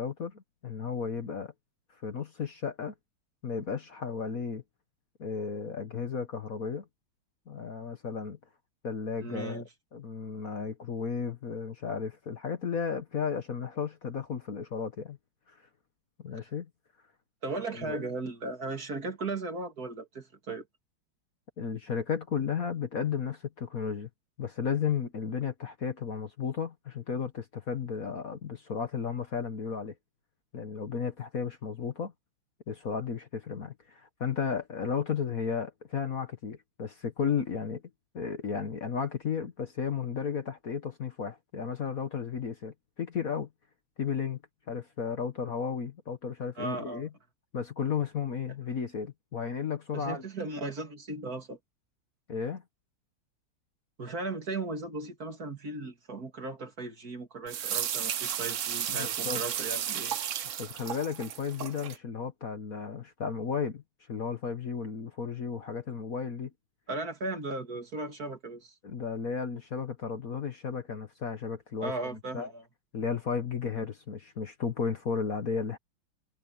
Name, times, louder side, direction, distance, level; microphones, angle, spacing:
voice 1, 0.0-1.5 2.0-2.9 3.4-4.6 5.2-6.8 7.5-8.4 8.8-9.6 9.9-15.2 16.2-16.7 17.8-18.0 21.6-24.1 24.4-29.9 30.5-32.1 32.7-37.8 38.1-43.5 44.0-44.4 44.7-47.1 47.5-50.3 52.3-52.6 58.9-59.4 60.6-63.8 64.1-66.5 68.8-72.5 72.9-75.8, left 6 dB, 45° left, 1.6 m, -34 dB
voice 2, 9.2-9.7 17.4-20.7 46.6-47.1 49.9-51.6 54.0-60.2 66.9-68.7 71.8-72.6, right 3 dB, 45° right, 2.9 m, -37 dB
sound 1, 57.5-62.0, right 10 dB, 65° right, 0.7 m, -33 dB
omnidirectional pair, 2.2 m